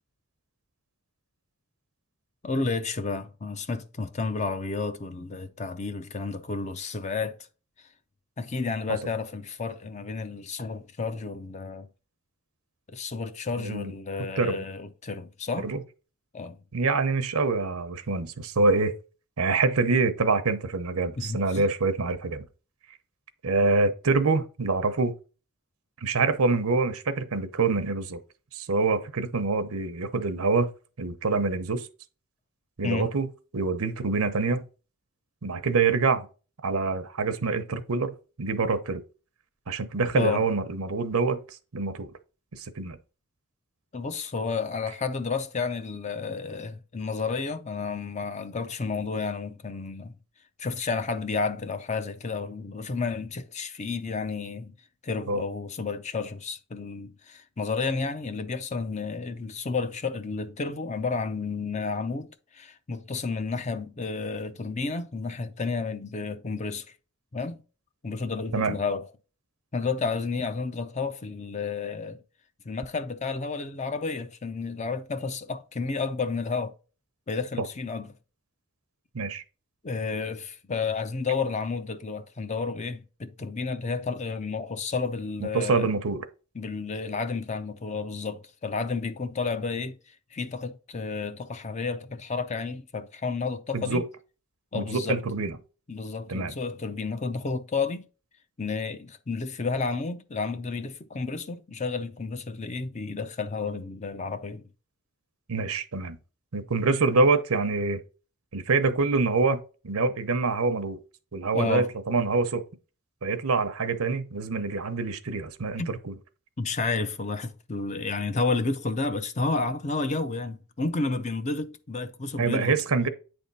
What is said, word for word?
قول لي اتش بقى، انا سمعت انت مهتم بالعربيات والتعديل والكلام ده كله والسباقات. اكيد يعني بقى حصل. تعرف الفرق ما بين السوبر تشارج وال السوبر تشارج وال والتربو والتيربو، صح؟ تربو اه. يعني مش قوي يا باشمهندس، بس هو ايه، يعني الحته دي تبعك انت في المجال، بس انا ليا شويه معرفه جامده. آه التربو اللي اعرفه، مش عارف هو من جوه، مش فاكر كان بيتكون من ايه بالظبط، بس هو فكرته ان هو بياخد الهواء اللي طالع من الاكزوست، أمم. يضغطه ويوديه لتوربينه تانية، بعد كده يرجع على حاجه اسمها انتر كولر دي بره التربو، عشان تدخل الهواء اه، الم- المضغوط دوت للموتور يستفيد منه. بص، هو على حد دراستي يعني ال- النظرية، أنا ما جربتش الموضوع، يعني ممكن ما شفتش يعني حد بيعدل أو حاجة زي كده، أو بشوف ما مسكتش في إيدي يعني تيربو اه أو سوبر تشارج. بس في ال- نظريا يعني اللي بيحصل إن السوبر تشارج التيربو عبارة عن عمود متصل من ناحية بتوربينة، من الناحية التانية بكمبريسور. تمام. الكمبريسور ده اللي بيضغط تمام. الهواء. احنا دلوقتي عاوزين ايه؟ عاوزين نضغط هواء في ال- في المدخل بتاع الهواء للعربية، عشان العربية تنفس أك- كمية أكبر من الهواء، فيدخل صح. أكسجين أكبر. ماشي. آه، فعايزين ندور العمود ده دلوقتي، هندوره بإيه؟ بالتوربينة اللي هي طل- آه، موصلة متصل بال بالموتور. بالعادم بتاع الموتور. آه، بالظبط. فالعادم بيكون طالع بقى إيه؟ فيه طاقة آه، طاقة حرارية وطاقة حركة، يعني فبنحاول ناخد الطاقة دي. بتزق اه، بتزق بالظبط. التوربينة. بالظبط، بتسوق تمام. التوربين، ناخد ناخد الطاقة دي، ن- نلف بيها العمود. العمود ده بيلف الكمبريسور، يشغل الكمبريسور اللي ايه بيدخل هواء لل- للعربية. ماشي تمام. الكمبريسور دوت يعني الفايدة كله إن هو يجو- يجمع هواء مضغوط، والهواء ده اه، يطلع طبعا هواء سخن، فيطلع على حاجة تاني لازم اللي بيعدل يشتريها اسمها انتركولر. مش عارف والله، حتى ال- يعني الهواء اللي بيدخل ده بقى هواء، اعتقد هواء جو، يعني ممكن لما بينضغط بقى الكمبريسور هيبقى بيضغط. هيسخن جدا.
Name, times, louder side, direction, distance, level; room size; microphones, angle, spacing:
voice 1, 2.4-7.4 8.4-11.9 12.9-15.7 16.3-16.6 21.2-21.4 32.8-33.1 40.1-40.4 43.9-50.1 50.6-54.7 55.0-66.9 67.3-67.6 68.0-69.1 69.7-72.2 72.7-76.7 77.3-78.1 79.8-85.9 86.6-90.0 90.3-94.0 94.7-95.2 95.9-98.1 98.6-104.6 111.5-111.9 115.8-115.9 116.6-122.8, left 4 dB, 30° left, 0.5 m, -31 dB
voice 2, 13.6-13.9 14.2-14.7 15.6-15.8 16.7-18.9 19.4-22.5 23.4-25.2 26.0-28.2 28.5-30.7 31.0-31.9 32.8-33.3 33.5-34.6 35.4-36.3 36.6-39.0 39.7-41.4 41.7-42.1 42.5-43.0 55.3-55.4 68.5-68.8 79.1-79.4 85.5-86.2 93.7-94.0 94.7-95.5 96.3-96.5 105.5-106.2 106.5-108.0 108.5-111.0 111.3-112.6 113.2-116.1 122.4-123.1, right 3 dB, 85° right, 0.8 m, -25 dB
9.0 x 3.5 x 4.0 m
head